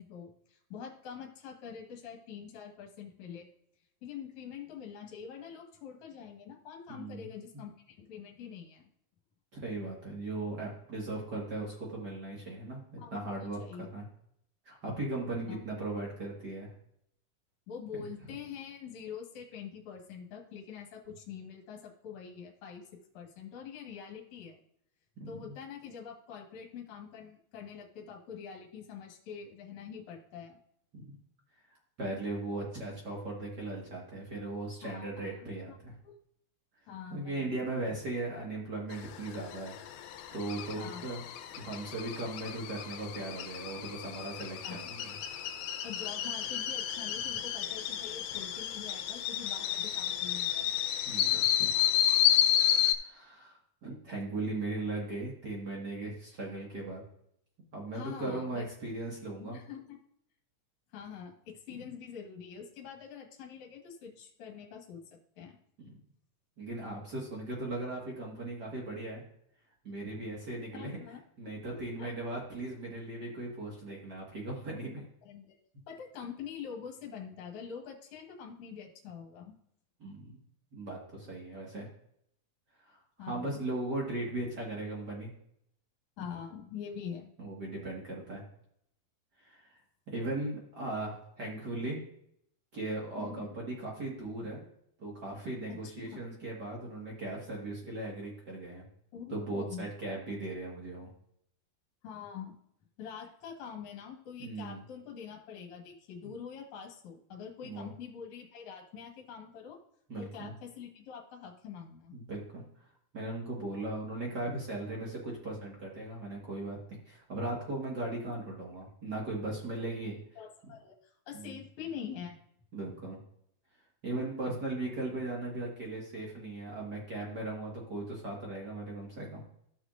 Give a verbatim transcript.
हो, बहुत कम अच्छा करे तो शायद तीन चार परसेंट मिले, लेकिन इंक्रीमेंट तो मिलना चाहिए वरना लोग छोड़कर जाएंगे ना। कौन काम करेगा जिस हम्म, कंपनी में इंक्रीमेंट ही नहीं है। सही बात है, जो ऐप डिजर्व करता है उसको तो मिलना ही चाहिए ना, हाँ इतना वो हार्ड तो वर्क कर चाहिए। रहा है। आपकी कंपनी हाँ कितना प्रोवाइड करती है? वो बोलते हैं जीरो से ट्वेंटी परसेंट तक, लेकिन ऐसा कुछ नहीं मिलता, सबको वही है फाइव सिक्स परसेंट, और ये रियलिटी है। तो हम्म, होता है ना कि जब आप कॉर्पोरेट में काम कर, करने लगते हैं, तो आपको रियलिटी समझ के रहना ही पड़ता है। हम्म। पहले वो अच्छा अच्छा ऑफर देके ललचाते हैं, फिर वो स्टैंडर्ड रेट पे ही आते हैं। हाँ हाँ क्योंकि वही। इंडिया में वैसे ही अनएम्प्लॉयमेंट इतनी ज़्यादा है, तो तो हाँ क्या हमसे भी कम में भी करने को तैयार हो जाएगा, वो तो बस हमारा सिलेक्शन हाँ। है। और जॉब मार्केट भी अच्छा नहीं, तो उनको पता है कि भाई ये छोड़ के नहीं जाएगा क्योंकि बाहर भी काम नहीं मिल रहा है। एग्जैक्टली। थैंकफुली मेरी लग गई तीन महीने के स्ट्रगल के बाद। अब मैं भी हाँ करूँगा, बट एक्सपीरियंस लूँगा। हाँ हाँ, एक्सपीरियंस भी जरूरी है, उसके बाद अगर अच्छा नहीं लगे तो स्विच करने का सोच सकते हैं। हम्म। लेकिन आपसे सुन के तो लग रहा है आपकी कंपनी काफ़ी बढ़िया है, मेरी भी ऐसे ही हाँ निकले। हाँ नहीं तो तीन महीने बाद प्लीज़ मेरे लिए भी कोई पोस्ट देखना आपकी कंपनी में। पता है कंपनी लोगों से बनता है, अगर लोग अच्छे हैं तो कंपनी भी अच्छा होगा। हम्म, बात तो सही है वैसे। हाँ बस हाँ लोगों को ट्रीट भी अच्छा करे कंपनी, हाँ ये भी है। वो भी डिपेंड करता है। इवन थैंकफुली कि हम्म, कंपनी काफ़ी दूर है, तो काफ़ी अच्छा। नेगोशिएशंस के बाद उन्होंने कैब सर्विस के लिए एग्री कर गए हैं। तो बोथ ओह, साइड कैब भी दे रहे हैं मुझे वो। हाँ रात का काम है ना, तो ये कैब तो हम्म। उनको देना पड़ेगा। देखिए दूर हो या पास हो, अगर कोई वो कंपनी बोल रही है भाई रात में आके काम करो, तो बिल्कुल। कैब फैसिलिटी तो आपका हक है मांगना। बिल्कुल। मैंने उनको बोला, उन्होंने कहा कि सैलरी में से कुछ परसेंट कटेगा, मैंने कोई बात नहीं। अब रात को मैं गाड़ी कहाँ ढूंढूंगा, ना कोई बस मिलेगी। पॉसिबल है, और हम्म, सेफ भी नहीं है। बिल्कुल। इवन पर्सनल व्हीकल पे जाना भी अकेले सेफ नहीं है, अब मैं कैब में रहूंगा तो कोई तो साथ रहेगा मेरे कम से कम।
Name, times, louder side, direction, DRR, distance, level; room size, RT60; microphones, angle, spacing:
voice 1, 0.0-3.5 4.0-8.9 13.0-13.9 15.4-15.6 17.7-22.8 23.1-24.6 25.3-30.6 34.8-35.8 36.0-36.1 36.9-37.5 40.8-41.0 44.6-44.8 45.8-50.7 57.9-58.7 59.4-60.0 60.9-65.0 65.4-65.6 70.7-72.1 75.2-75.6 75.9-79.6 83.2-83.7 86.2-87.3 93.2-93.5 95.7-96.2 99.1-99.9 102.0-102.6 103.0-109.8 110.2-112.1 120.4-122.4 122.9-123.0, left 7 dB, 60° left, 2 dB, 2.3 m, -45 dB
voice 2, 6.9-7.3 9.5-14.0 14.6-16.7 25.2-25.5 30.9-31.1 31.7-35.9 37.1-39.7 40.3-41.2 41.5-45.1 51.0-51.7 52.9-57.0 57.7-59.6 61.7-61.9 65.8-65.9 66.6-69.2 69.8-71.0 71.4-75.0 80.0-80.4 80.7-81.9 82.8-85.3 87.4-88.4 89.4-89.8 90.1-92.0 92.7-94.6 95.0-98.8 99.3-101.1 104.4-104.8 107.6-107.9 110.1-110.5 112.1-112.6 113.1-120.2 121.3-121.6 122.7-123.2 124.0-129.4, right 2 dB, 55° right, -2 dB, 1.1 m, -38 dB
sound 1, 38.9-53.0, left 10 dB, 80° left, 2.3 m, -31 dB
14.5 x 6.3 x 2.5 m, 0.71 s
omnidirectional pair, 4.3 m